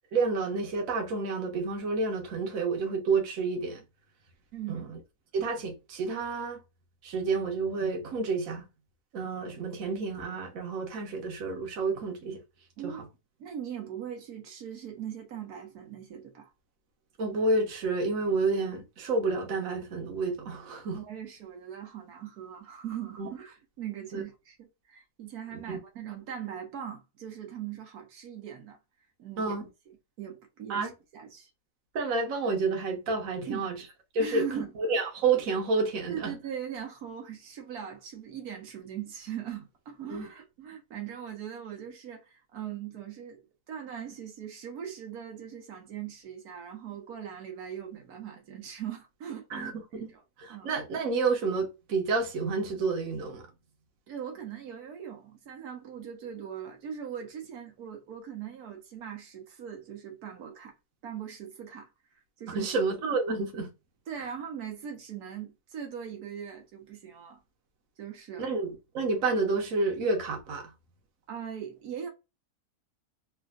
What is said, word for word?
练了那些大重量的，比方说练了臀腿，我就会多吃一点。嗯。嗯，其他情其他时间我就会控制一下，呃，什么甜品啊，然后碳水的摄入稍微控制一下就好。那你也不会去吃是那些蛋白粉那些，对吧？我不会吃，因为我有点受不了蛋白粉的味道。我也是，我觉得好难喝啊。那个确实是，以前还买过那种蛋白棒，就是他们说好吃一点的，嗯，也不行，也不也吃不下去。蛋白棒我觉得还倒还挺好吃的，就是可能有点齁甜齁甜的。对对对，有点齁，吃不了，吃不一点吃不进去。反正我觉得我就是，嗯，总是断断续续，时不时的就是想坚持一下，然后过两个礼拜又没办法坚持了。那那你有什么比较喜欢去做的运动吗？对，我可能游游泳、散散步就最多了。就是我之前我我可能有起码十次就是办过卡，办过十次卡，就是什么这么多？对，然后每次只能最多一个月就不行了，就是。那你那你办的都是月卡吧？啊、呃，也有。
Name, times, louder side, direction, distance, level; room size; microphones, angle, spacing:
voice 1, 0.1-3.8 4.7-4.8 5.3-6.6 7.0-8.7 9.1-12.4 12.8-13.0 17.2-21.0 23.2-23.3 24.1-24.2 25.5-25.8 29.4-29.7 30.7-30.9 31.9-33.8 34.1-34.4 34.8-36.3 40.1-40.3 49.5-50.1 50.4-53.4 62.5-63.7 68.4-70.7, right 3 dB, 65° right, 1.2 m, -29 dB
voice 2, 4.5-4.9 12.8-13.1 13.4-16.5 20.8-28.8 29.2-29.6 30.2-31.5 33.4-33.7 34.2-34.7 36.1-50.2 50.5-50.8 54.1-60.7 61.0-62.8 64.1-67.4 68.0-68.5 71.3-72.1, right 9 dB, 85° right, 1.3 m, -40 dB
3.3 x 2.4 x 2.4 m
omnidirectional pair, 1.6 m